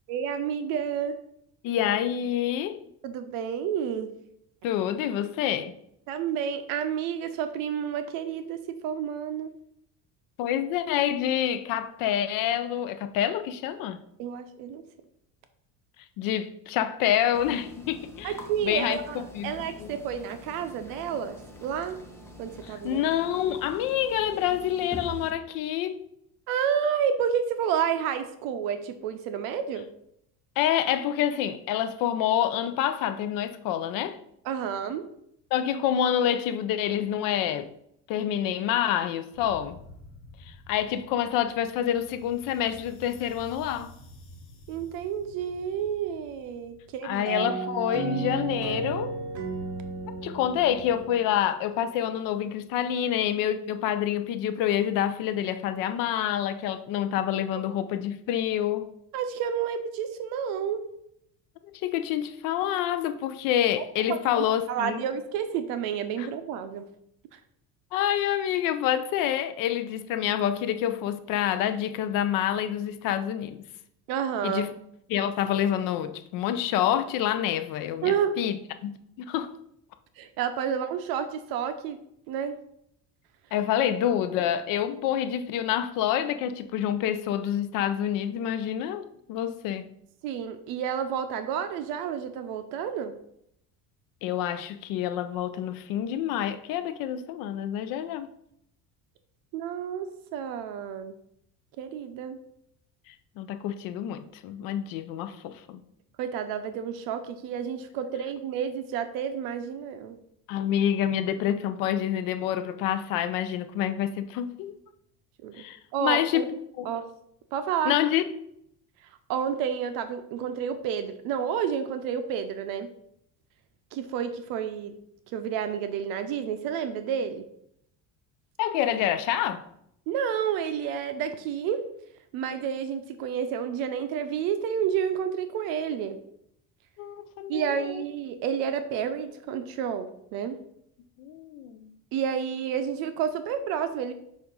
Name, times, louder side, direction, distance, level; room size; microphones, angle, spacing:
voice 1, 0.1-1.1 3.0-4.1 6.1-9.5 14.2-14.8 18.2-22.0 22.4-23.0 26.5-29.9 34.4-35.1 44.7-47.2 57.5-57.6 59.1-60.8 63.8-63.9 64.1-66.9 67.3-67.4 74.1-74.7 78.0-78.4 80.2-82.0 82.3-82.6 90.2-93.1 99.5-101.1 101.8-102.4 106.2-110.2 115.4-115.6 115.9-116.5 116.8-117.1 117.5-117.9 119.0-122.9 123.9-125.0 125.3-127.5 130.1-131.8 132.3-136.2 137.5-140.6 142.1-144.1, right 8 dB, 75° right, 0.6 m, -30 dB
voice 2, 1.6-2.8 4.6-5.7 10.4-14.0 16.2-18.3 18.6-19.6 19.8-19.9 22.8-26.0 30.6-34.2 35.5-37.7 38.1-39.8 40.4-43.9 47.0-49.1 50.2-58.9 61.7-65.0 66.2-66.3 67.9-73.6 74.4-74.7 75.1-78.5 78.8-78.9 79.2-79.5 83.5-89.9 94.2-98.3 103.1-105.8 110.5-114.7 115.6-116.5 116.8-116.9 117.9-118.3 128.6-129.6 137.0-138.0 141.2-141.9, left 10 dB, 65° left, 0.5 m, -27 dB
sound 1, 17.3-25.3, equal, 5° left, 0.6 m, -45 dB
sound 2, 39.3-51.1, left 1 dB, 35° left, 1.1 m, -51 dB
sound 3, 47.3-51.9, right 4 dB, 45° right, 0.9 m, -34 dB
6.9 x 2.5 x 5.3 m
cardioid pair, 160°, 36 cm